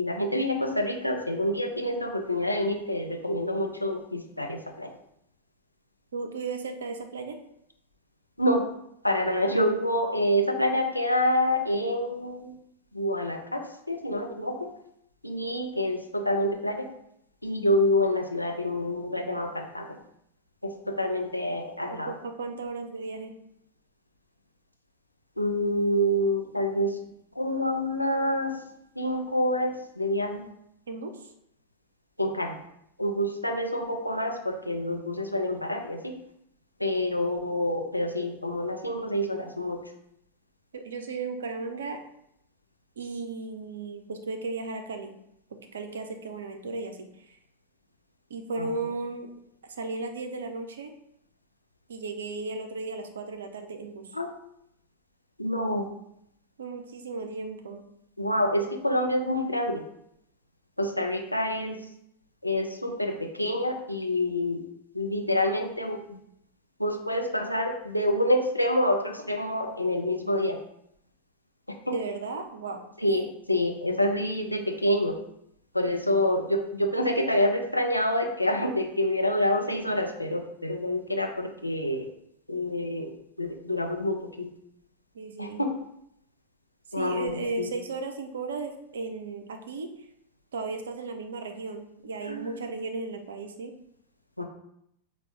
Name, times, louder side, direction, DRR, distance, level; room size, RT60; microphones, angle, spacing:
voice 1, 0.0-4.9 8.4-8.7 9.0-12.5 12.9-14.7 15.2-16.9 17.4-20.0 20.6-22.1 25.4-27.0 27.4-28.6 29.0-30.5 32.2-32.6 33.0-36.1 36.8-39.8 48.6-48.7 54.1-54.3 55.4-55.9 58.2-59.8 60.8-61.8 62.4-64.6 64.9-66.2 66.8-70.6 71.9-72.0 73.0-75.2 75.7-82.1 82.5-84.5 85.4-85.7 86.9-87.7 92.3-92.6 94.4-94.5, left 1 dB, 85° left, 3 dB, 0.4 m, -27 dB
voice 2, 6.1-7.4 21.9-23.3 30.9-31.3 40.7-42.0 43.0-45.1 45.5-47.0 47.3-47.4 48.3-49.3 49.8-50.9 51.9-54.2 56.6-57.8 71.9-72.8 73.1-73.2 85.1-85.6 86.9-89.9 90.5-93.7, right 3 dB, 65° right, 6 dB, 0.4 m, -35 dB
4.4 x 2.0 x 3.0 m, 0.77 s
figure-of-eight pair, 90°, 0 cm